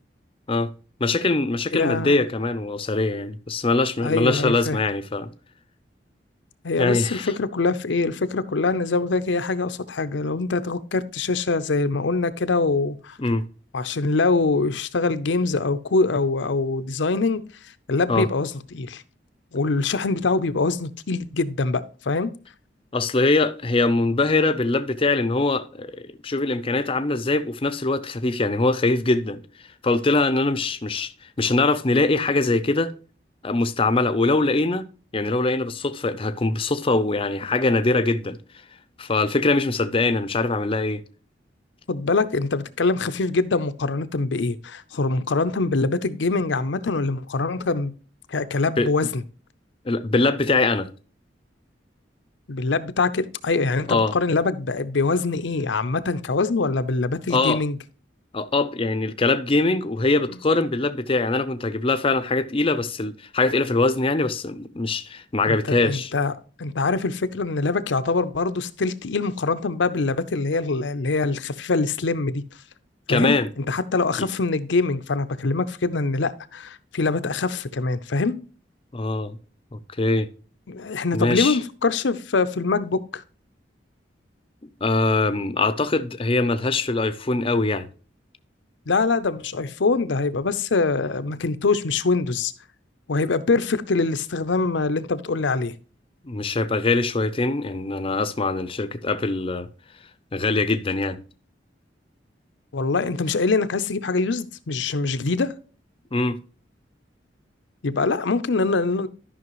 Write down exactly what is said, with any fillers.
اه، مشاكل مشاكل مادية هي كمان وأسرية يعني، بس ملاش ايوه ملاش ايوه لازمة فاهم. يعني ف هي يعني. بس الفكرة كلها في ايه؟ الفكرة كلها ان زي ما قلت لك، هي حاجة قصاد حاجة. لو انت هتاخد كارت شاشة زي ما قلنا كده و... امم. وعشان لو يشتغل جيمز او كو او او ديزايننج، اللاب بيبقى اه، وزنه تقيل، والشاحن بتاعه بيبقى وزنه تقيل جدا بقى، فاهم؟ اصل هي هي منبهرة باللاب بتاعي لان هو آه، شوف الامكانيات عاملة ازاي، وفي نفس الوقت خفيف، يعني هو خفيف جدا. فقلت لها ان انا مش مش مش هنعرف نلاقي حاجة زي كده مستعملة، ولو لقينا يعني لو لقينا بالصدفة هتكون بالصدفة، ويعني حاجة نادرة جدا. فالفكرة مش مصدقاني، أنا مش عارف اعمل لها ايه. خد بالك، انت بتتكلم خفيف جدا مقارنة بايه؟ خر- مقارنة باللابات الجيمنج عامة، ولا مقارنة ك- كلاب ب... بوزن؟ باللاب بتاعي انا. باللاب بتاعك؟ ايوه، يعني انت اه. بتقارن لابك ب- بوزن ايه عامة كوزن، ولا باللابات اه. الجيمنج؟ اه. آه، يعني الكلاب جيمنج، وهي بتقارن باللاب بتاعي، يعني انا كنت هجيب لها فعلا حاجه تقيله، بس ال- حاجه تقيله في الوزن يعني، بس مش ما انت عجبتهاش. انت انت عارف الفكرة ان لابك يعتبر برضه ستيل تقيل مقارنة بقى باللابات اللي هي اللي هي الخفيفة السليم دي، فاهم؟ كمان. انت حتى لو اخف من الجيمنج، فانا بكلمك في كده ان لا، في لابات اخف كمان، فاهم؟ اه. اوكي. احنا طب ليه ما ماشي. نفكرش في في الماك بوك؟ أم، اعتقد هي ملهاش في الايفون قوي يعني. لا لا، ده مش ايفون، ده هيبقى بس آه، ماكنتوش مش ويندوز، وهيبقى بيرفكت للاستخدام اللي انت بتقولي عليه. مش هيبقى غالي شويتين؟ ان انا اسمع عن شركه ابل آه، غاليه جدا يعني. والله انت مش قايل لي انك عايز تجيب حاجه يوزد، مش مش جديده؟ امم. يبقى لا، ممكن ان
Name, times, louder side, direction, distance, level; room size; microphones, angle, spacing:
voice 1, 1.0-5.3 6.8-7.3 13.2-13.4 18.1-18.3 22.9-29.4 29.8-31.1 31.4-32.9 33.4-34.8 35.1-38.4 39.0-41.0 48.8-48.9 49.9-50.9 53.9-54.1 57.3-57.6 58.3-66.1 73.1-73.5 78.9-79.4 79.7-80.3 81.1-81.6 84.8-87.9 96.2-99.7 100.3-101.2 106.1-106.4, left 3 dB, 30° left, 0.6 m, -22 dB
voice 2, 1.7-2.2 4.0-4.8 6.6-13.2 13.7-17.4 17.9-19.0 19.5-22.3 41.9-47.9 48.3-49.2 52.5-57.8 65.5-65.6 65.8-66.3 66.6-72.4 73.1-78.4 80.7-83.2 88.9-92.5 93.1-95.7 102.7-105.5 107.8-109.1, left 3 dB, 75° left, 0.6 m, -24 dB
12.5 x 5.7 x 3.0 m
head